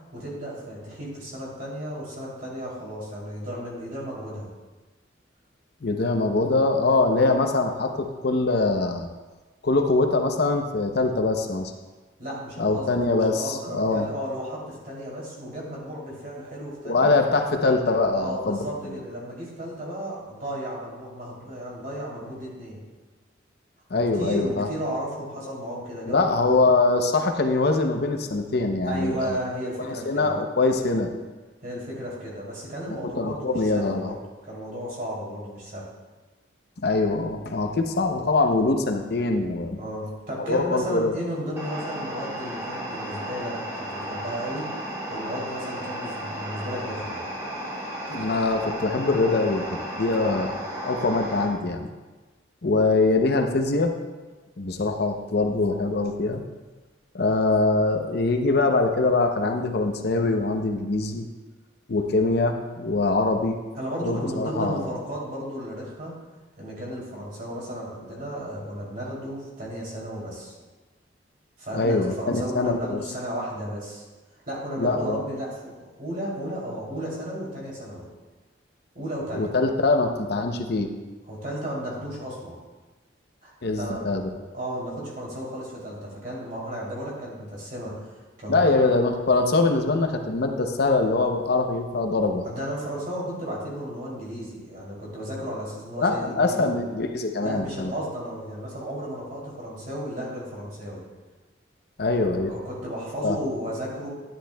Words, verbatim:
وتبدا تخيب في السنه الثانيه، والسنه الثانيه خلاص يعني يضيع من يضيع مجهودها. يضيع مجهودها اه، اللي هي مثلا حطت كل كل قوتها مثلا في ثالثه بس مثلا، لا مش او ثانيه بس اه يعني اه لو حط في ثانيه بس وجاب مجموع بالفعل حلو في ثانيه وقال يرتاح في ثالثه بقى اه بالظبط كده، لما جه في ثالثه بقى ضيع مجموع يعني ضيع مجهود اثنين. ايوه كتير ايوه كتير اعرفهم حصل معاهم كده. لا هو الصح كان يوازن ما بين السنتين يعني. ايوه هي الفكره كويس هنا وكويس هنا، هي الفكره في كده، بس كان الموضوع برضه مش سهل برضه، كان الموضوع صعب برضه مش سهل. ايوه هو اكيد صعب طبعا وجود سنتين و... اه طب كان مثلا ايه من ضمن مثلا المواد اللي كنت بتحبها قوي والمواد مثلا كانت بالنسبه لك؟ انا كنت بحب الرياضه قوي، كانت دي اقوى ماده عندي يعني، ويليها الفيزياء بصراحه كنت برضه بحب قوي فيها. آه يجي بقى بعد كده بقى كان عندي فرنساوي وعندي انجليزي وكيمياء وعربي. انا برضه كنت من ضمن المفارقات برضه اللي رخمه ان كان الفرنساوي مثلا عندنا كنا بناخده في ثانيه ثانوي بس. ايوه الفرنساوي كنا بناخده سنه واحده بس. لا كنا بناخده ربي لا اولى اولى اه اولى ثانوي وثانيه ثانوي. اولى وثانيه وثالثه ما بتمتحنش فيه. هو ثالثه ما بناخدوش اصلا. ايه ده؟ اه ما بناخدش فرنساوي خالص في ثالثه، فكان ما انا بقول لك كانت متقسمه. لا يا الفرنساوي بالنسبه لنا كانت الماده السهله اللي هو اعرف اجيب فيها درجه. ده انا الفرنساوي كنت بعتبره ان هو انجليزي يعني، كنت بذاكره على اساس ان هو لا اسهل من الانجليزي كمان. مش القصد انا يعني مثلا عمري ما نطقت فرنساوي اللهجه الفرنساوي. ايوه ايوه كنت بحفظه واذاكره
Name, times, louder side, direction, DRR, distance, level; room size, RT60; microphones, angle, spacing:
voice 1, 0.1-4.5 12.2-12.9 13.3-17.1 18.1-22.8 23.9-26.6 28.8-30.4 31.6-35.9 39.8-44.7 45.1-47.2 63.7-66.1 66.6-70.6 71.6-74.0 74.5-78.1 78.9-79.5 81.3-82.6 83.4-84.1 84.5-87.9 88.4-88.9 92.4-96.7 97.4-101.0 102.5-104.1, equal, 45° right, -4 dB, 2.9 m, -34 dB
voice 2, 5.8-9.1 9.6-11.7 12.6-14.1 16.8-18.6 23.9-24.7 26.1-29.4 29.8-31.1 32.9-34.1 36.8-39.8 40.5-41.1 48.1-49.6 50.0-50.6 50.8-51.9 52.6-53.9 54.6-56.4 57.1-61.2 61.9-63.6 64.0-64.9 71.7-73.0 74.8-75.2 79.3-80.9 83.6-84.3 88.5-92.4 96.0-97.9 102.0-102.5 103.2-103.4, left 3 dB, 55° left, 5 dB, 0.7 m, -23 dB
sound 1, 41.6-51.5, equal, 15° right, 1.6 m, -34 dB
10.5 x 10.5 x 2.2 m, 1.2 s
head